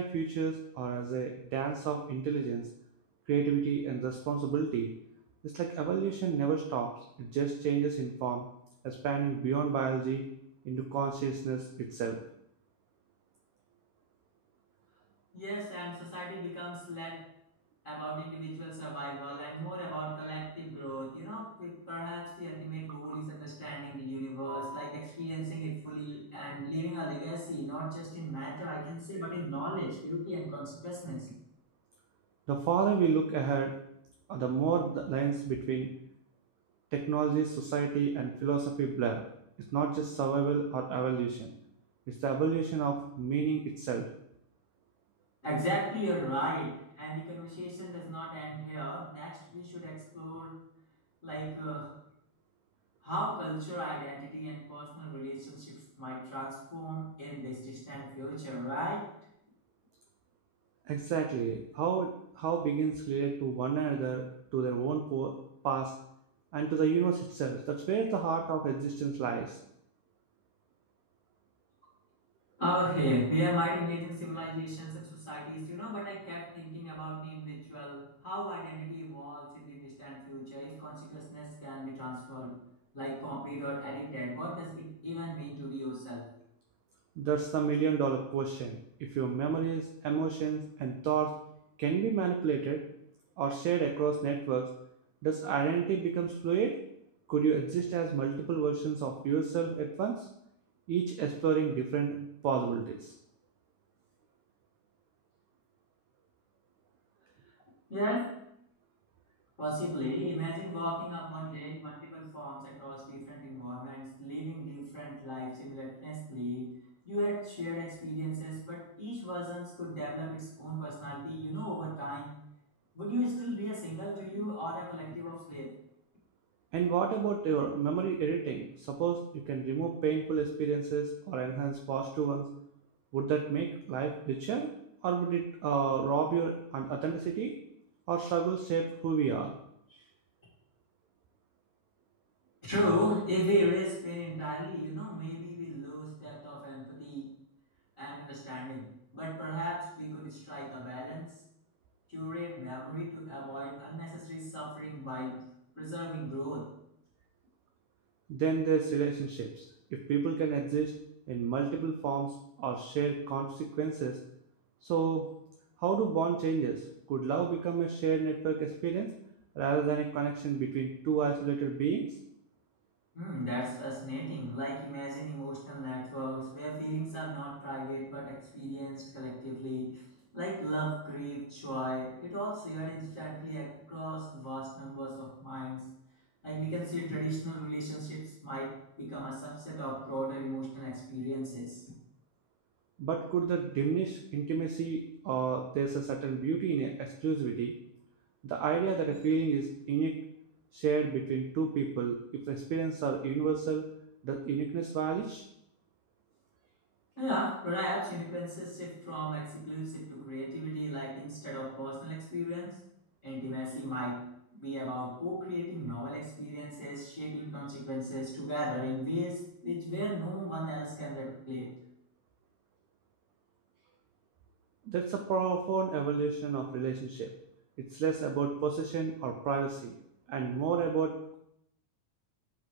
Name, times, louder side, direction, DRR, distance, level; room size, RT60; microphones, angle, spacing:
voice 1, 0.0-2.7 3.3-4.9 5.4-6.9 7.2-8.5 8.8-10.2 10.6-12.2 24.5-24.9 32.5-33.7 34.3-35.9 36.9-39.2 39.7-41.5 42.1-44.1 60.9-65.3 65.6-65.9 66.5-69.6 87.2-91.3 91.8-92.8 93.4-94.7 95.2-96.8 97.3-100.3 100.9-102.2 102.4-103.1 126.7-132.5 133.1-134.7 135.0-137.6 138.1-139.5 158.3-159.7 159.9-160.9 161.3-164.2 164.8-165.3 165.8-169.1 169.6-172.1 193.0-197.7 198.4-200.2 200.7-203.9 204.2-205.4 224.9-227.3 227.8-229.9 230.3-231.4, right 6 dB, 80° right, 4 dB, 1.6 m, -31 dB
voice 2, 15.3-17.2 17.8-31.3 45.4-50.6 51.2-51.9 53.0-59.1 72.6-82.6 82.9-86.2 107.9-108.3 109.6-116.7 117.0-122.3 122.9-125.7 142.6-147.3 148.0-151.3 152.1-155.4 155.7-156.7 173.1-180.0 180.3-185.9 186.4-191.8 207.2-212.7 213.2-214.2 214.6-221.7, equal, 30° left, -7 dB, 1.6 m, -36 dB
7.5 x 4.0 x 4.7 m, 0.75 s
omnidirectional pair, 3.9 m